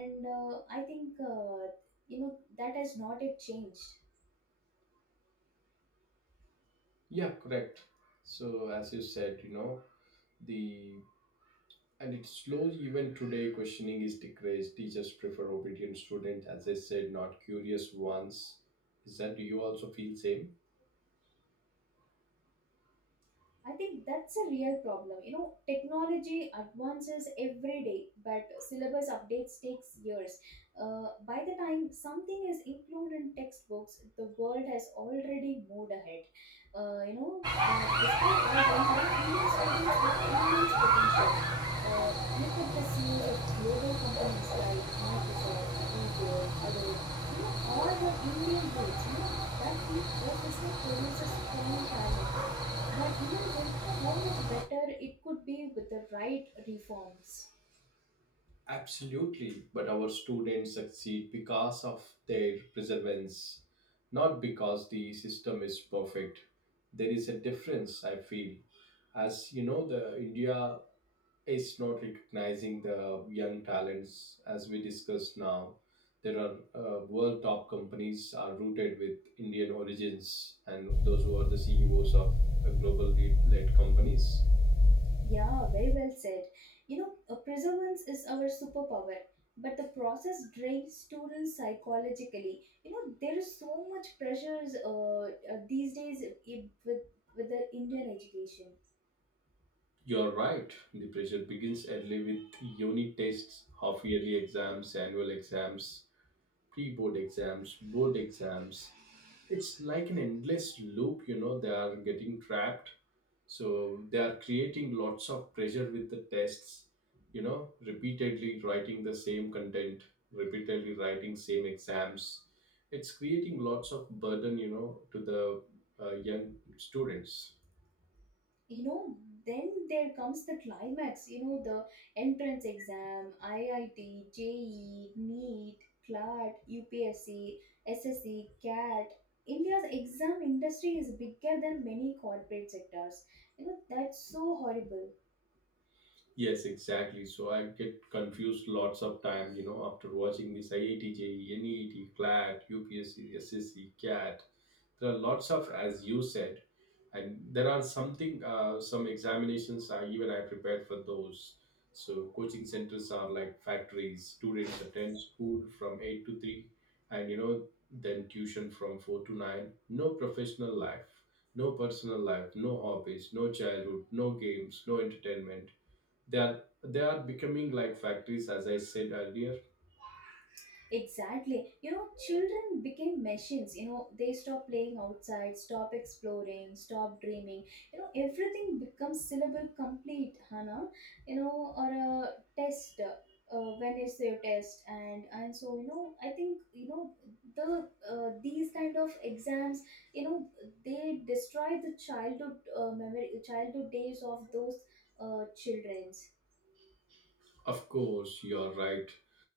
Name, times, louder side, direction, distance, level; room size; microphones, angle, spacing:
voice 1, 0.0-1.7 2.1-3.9 23.6-41.4 41.8-47.0 47.3-52.6 52.9-57.5 85.2-89.2 89.6-92.6 92.8-97.0 97.3-98.7 108.9-109.5 128.7-135.7 136.0-137.5 137.8-139.1 139.5-145.1 164.6-164.8 180.9-193.2 193.5-204.8 205.2-206.2, right 1 dB, 45° right, 1.2 m, -38 dB
voice 2, 7.1-7.8 8.2-9.8 10.4-11.0 12.0-18.5 19.0-20.5 58.7-63.6 64.1-66.3 66.9-68.9 69.1-70.9 71.5-75.7 76.2-82.3 82.6-84.4 100.0-106.0 106.8-108.9 109.5-112.8 113.5-116.8 117.3-120.0 120.3-122.4 122.9-125.6 126.0-127.5 146.4-154.4 155.0-156.6 157.1-161.5 161.9-166.6 167.1-171.0 171.5-175.6 176.3-179.6 180.0-180.9 182.1-182.4 207.6-209.2, right 2 dB, 75° right, 1.5 m, -36 dB
sound 1, 37.4-54.6, right 2 dB, 20° right, 0.7 m, -32 dB
sound 2, 80.9-86.0, left 1 dB, 50° left, 0.5 m, -26 dB
6.3 x 2.3 x 2.7 m
head